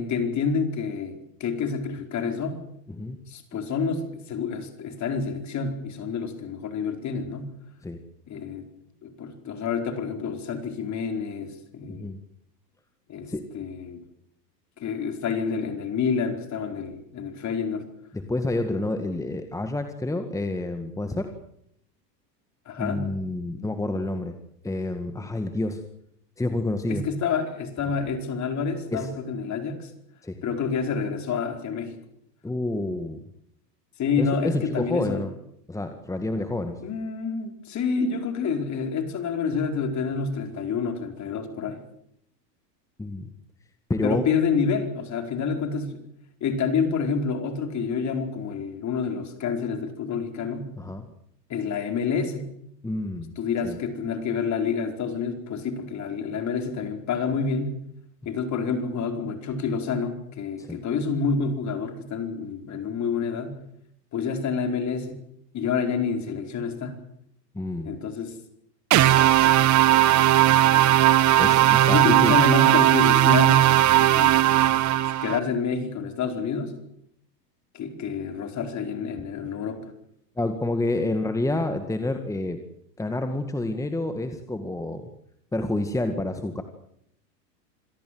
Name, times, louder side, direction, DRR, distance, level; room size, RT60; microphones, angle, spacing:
voice 1, 0.0-2.6 3.3-7.5 8.3-8.7 9.0-12.1 13.1-14.0 14.8-17.9 22.7-23.1 26.9-29.9 30.4-32.0 34.0-35.2 36.8-41.8 44.0-46.0 46.4-50.7 51.5-52.5 53.4-57.8 58.2-63.6 64.1-65.2 65.5-67.0 67.8-68.4 69.4-69.7 71.8-74.3 75.2-76.8 77.7-79.9, left 5 dB, 35° left, 7 dB, 4.8 m, -28 dB
voice 2, 11.9-12.2 13.3-13.4 18.1-21.3 22.8-24.4 24.6-25.8 26.4-27.1 28.9-29.1 30.2-30.4 32.4-33.2 34.2-35.3 35.7-36.8 43.0-43.3 43.9-44.3 50.8-51.1 52.8-53.3 53.6-53.8 60.6-60.8 67.5-67.9 71.4-72.4 80.4-82.6 83.0-85.0 85.5-86.6, left 2 dB, 5° left, 7 dB, 1.9 m, -28 dB
sound 1, 68.9-75.4, right 13 dB, 35° right, 1.7 m, -18 dB
26.5 x 18.0 x 7.8 m, 0.73 s
hypercardioid pair, 115°, 49 cm